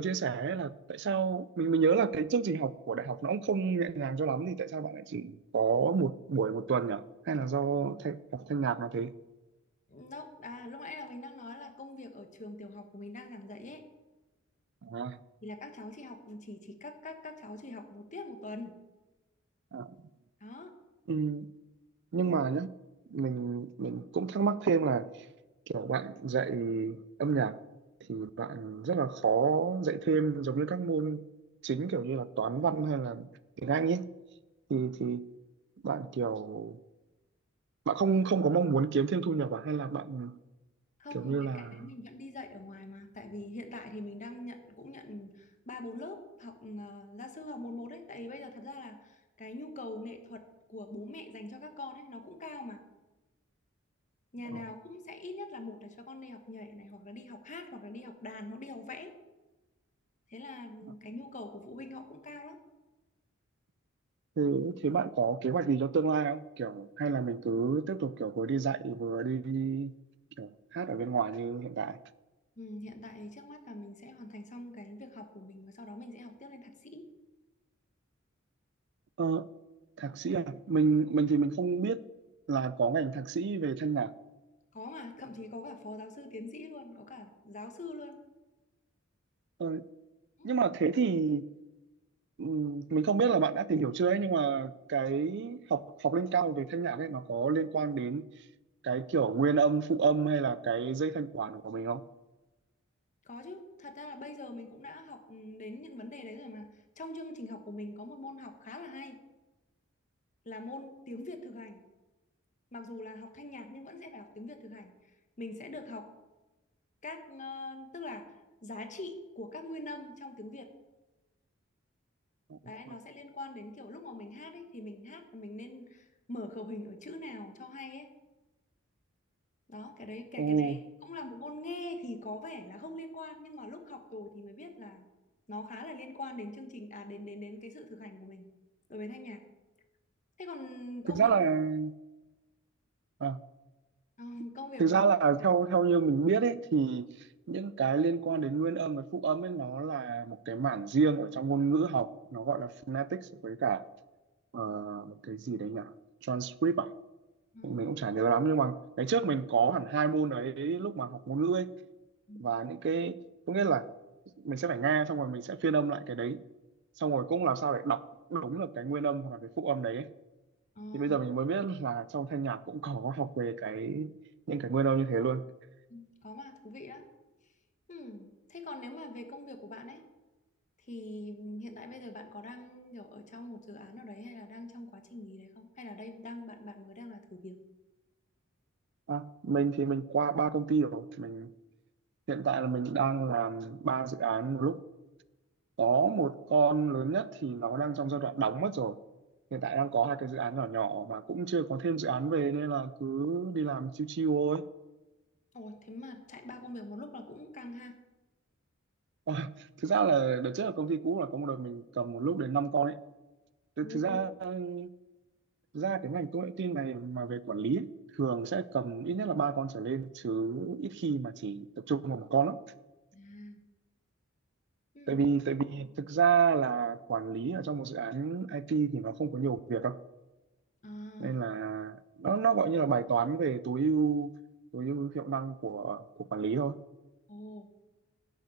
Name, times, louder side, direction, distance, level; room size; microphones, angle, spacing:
voice 1, 0.0-9.1 14.8-15.2 19.7-19.9 21.1-21.5 22.1-22.7 23.1-25.1 25.7-27.6 28.1-31.2 31.6-33.3 33.6-34.0 34.7-35.2 35.8-36.8 37.9-40.3 41.1-41.8 54.5-54.6 64.4-69.9 70.4-72.0 79.2-79.5 80.0-82.0 82.5-84.1 89.6-89.8 90.4-91.4 92.4-98.2 98.8-102.0 122.5-122.6 122.9-123.0 130.4-130.8 141.0-141.9 143.2-143.4 144.8-147.1 147.5-153.8 154.5-155.9 156.2-156.9 157.6-161.7 162.4-163.2 163.5-163.9 164.4-166.4 167.0-168.0 168.3-170.1 170.9-174.1 174.5-175.4 189.1-191.5 192.3-194.8 195.8-199.0 199.5-204.6 209.3-209.5 209.8-213.0 213.8-214.9 215.7-217.9 218.2-222.6 225.1-230.0 231.2-234.3 234.7-236.8, right 5 dB, 60° right, 0.4 m, -30 dB
voice 2, 9.9-13.8 15.4-18.8 20.4-20.7 41.0-50.4 50.7-52.8 54.3-59.1 60.3-62.6 72.6-77.1 84.7-88.2 90.4-90.5 103.2-109.2 110.4-111.8 112.7-114.9 115.4-116.1 117.0-118.3 118.6-120.7 122.6-128.1 129.7-135.1 135.5-138.5 138.9-139.4 140.4-141.3 144.2-145.1 145.4-145.5 157.5-157.9 162.3-162.4 170.7-171.2 175.9-177.0 177.9-180.0 180.8-187.6 205.5-208.0 213.8-214.3 223.1-223.6 224.9-225.3 230.8-231.4 237.3-237.7, left 2 dB, 40° left, 1.2 m, -44 dB
10.5 x 6.6 x 6.5 m
head